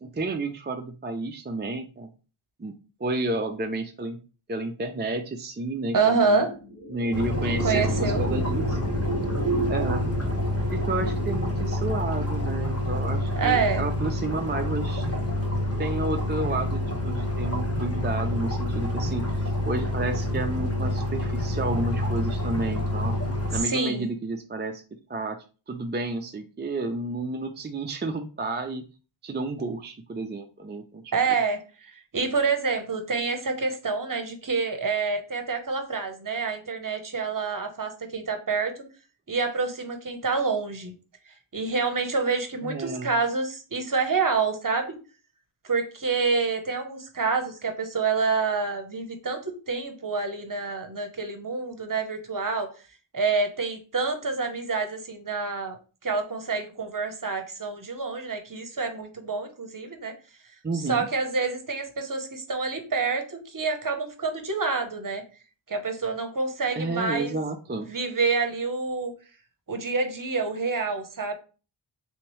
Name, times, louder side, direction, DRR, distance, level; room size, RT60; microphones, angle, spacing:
voice 1, 0.0-2.1 2.6-2.7 3.0-4.2 4.5-6.4 6.9-8.8 9.7-10.0 10.7-15.1 15.8-23.1 23.5-24.8 25.1-25.4 25.7-28.8 29.2-31.0 42.6-43.1 60.6-61.1 66.8-67.9, right 2 dB, 25° right, 4 dB, 0.3 m, -31 dB
voice 2, 5.9-6.5 7.6-8.3 13.3-13.8 23.5-24.1 31.1-38.8 39.3-40.9 41.3-45.0 45.6-52.7 53.1-60.1 60.4-65.2 65.7-67.4 67.8-69.1 69.7-71.3, right 4 dB, 40° right, 6 dB, 0.8 m, -27 dB
sound 1, 6.4-16.9, right 2 dB, 45° left, 1.5 m, -34 dB
sound 2, 7.1-23.6, left 1 dB, 30° left, 1.1 m, -28 dB
3.4 x 3.0 x 3.0 m, 0.35 s
wide cardioid pair, 50°, 49 cm